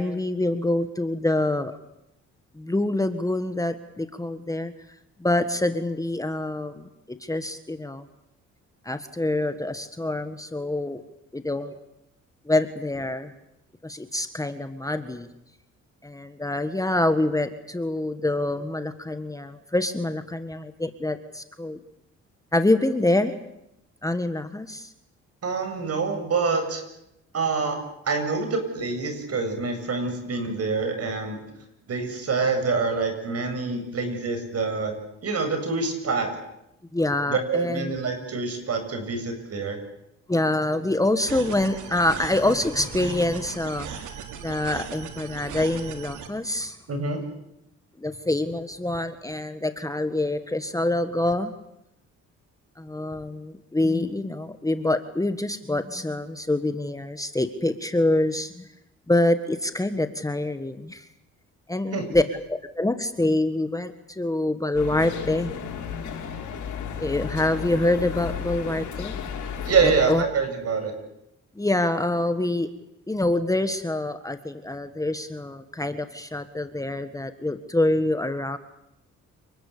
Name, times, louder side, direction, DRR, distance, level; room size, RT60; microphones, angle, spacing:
voice 1, 0.0-1.7 2.6-4.7 5.2-8.0 8.8-11.0 11.3-11.7 12.5-13.3 13.8-15.3 16.0-21.8 22.5-23.3 24.0-24.9 36.9-37.9 40.3-43.9 44.4-46.8 48.0-51.5 52.8-58.7 59.1-61.1 61.7-62.2 62.5-65.5 67.0-69.2 69.8-70.2 71.5-72.7 73.1-78.6, left 1 dB, 10° left, 9 dB, 1.6 m, -26 dB
voice 2, 25.4-26.8 27.3-27.8 28.1-31.4 31.9-34.9 35.2-36.3 37.3-39.8 46.9-47.2 61.9-62.0 69.7-70.9, right 4 dB, 55° right, 6 dB, 7.6 m, -26 dB
sound 1, 41.3-46.3, right 7 dB, 75° right, 3.4 m, -38 dB
sound 2, 64.7-70.2, left 7 dB, 80° left, 7.1 m, -33 dB
28.5 x 20.5 x 8.5 m, 0.82 s
cardioid pair, 90°, 30 cm